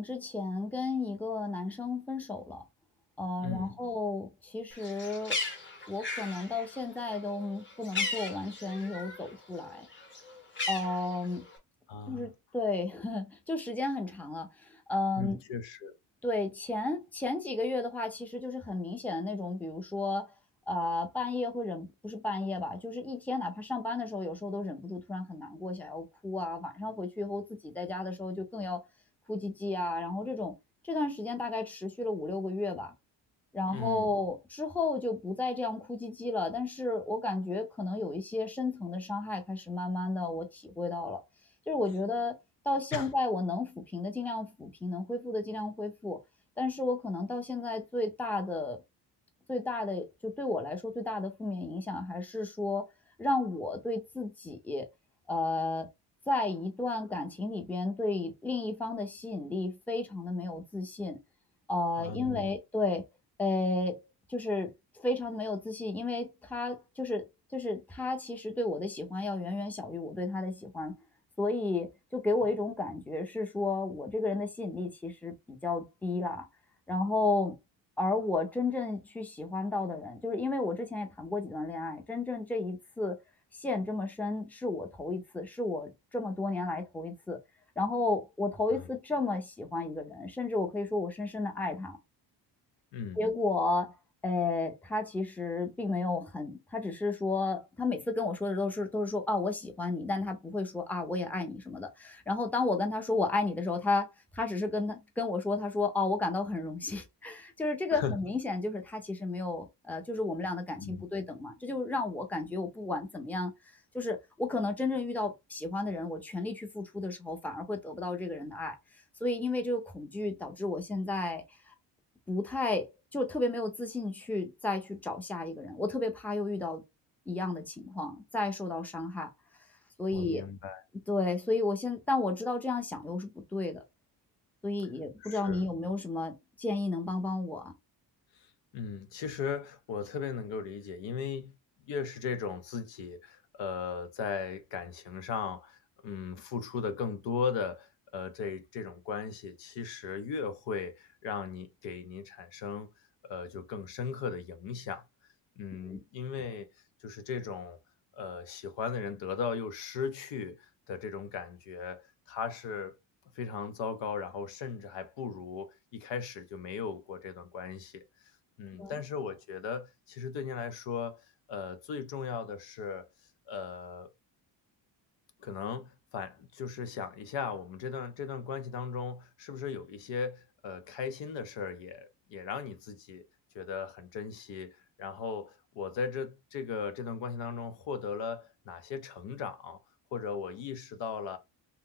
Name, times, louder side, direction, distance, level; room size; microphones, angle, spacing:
voice 1, 0.0-2.6 3.2-5.4 5.9-9.9 10.7-11.4 12.1-14.5 14.9-15.4 16.2-20.3 20.7-28.8 29.3-30.5 30.8-32.9 33.5-41.2 41.7-42.3 42.7-46.2 46.6-48.8 49.5-52.8 53.2-54.9 55.3-55.9 56.3-61.2 61.7-63.0 63.4-70.9 71.4-76.4 76.9-77.6 78.0-83.2 83.6-87.4 87.8-92.0 93.2-93.9 94.2-113.5 113.9-118.7 119.2-121.4 122.3-126.8 127.3-129.3 130.0-130.4 131.1-133.8 134.6-137.7 155.9-156.0 168.8-169.0, left 3 dB, 5° left, 0.5 m, -33 dB
voice 2, 3.4-3.8 11.9-12.3 15.2-16.0 33.7-34.1 42.9-43.1 62.0-62.5 88.7-88.8 92.9-93.2 107.9-108.2 110.8-111.0 130.1-130.8 135.2-135.7 138.3-141.5 141.8-145.8 146.0-152.9 153.3-155.0 155.6-156.7 157.0-157.8 158.2-163.0 163.4-168.0 168.6-173.1 173.5-174.1 175.4-183.2 183.5-189.8 190.1-191.4, left 6 dB, 80° left, 0.7 m, -37 dB
Bird, 4.7-9.3 9.6-11.6, left 3 dB, 25° left, 0.9 m, -37 dB
2.8 x 2.2 x 3.7 m
cardioid pair, 110°, 44 cm